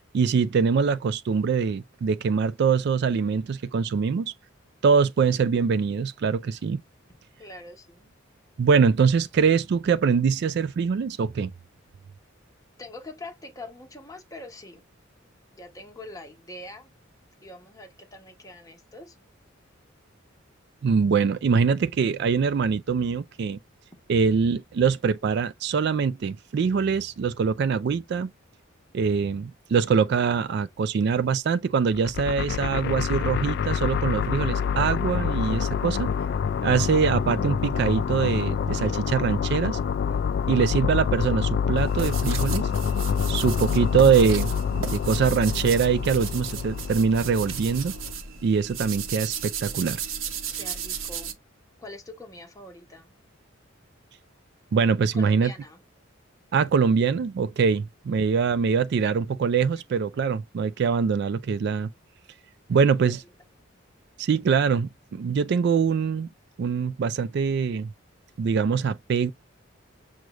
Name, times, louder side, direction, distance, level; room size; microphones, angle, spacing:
voice 1, 0.1-4.3 4.8-6.8 8.6-11.5 20.8-23.6 24.1-28.3 28.9-36.1 36.6-39.8 40.5-42.7 43.3-47.9 48.4-50.0 54.7-55.5 56.5-61.9 62.7-63.2 64.2-66.3 66.6-67.9 68.4-69.3, right 6 dB, 55° right, 0.3 m, -23 dB
voice 2, 7.4-8.1 12.8-14.9 15.5-16.9 17.4-19.1 50.5-51.4 51.8-53.1 55.1-55.8 62.7-63.1, left 2 dB, 15° left, 1.0 m, -43 dB
Space danger, 31.9-48.1, left 7 dB, 55° left, 0.3 m, -27 dB
sound 1, 41.8-51.3, right 7 dB, 80° right, 0.8 m, -35 dB
6.2 x 2.3 x 3.0 m
head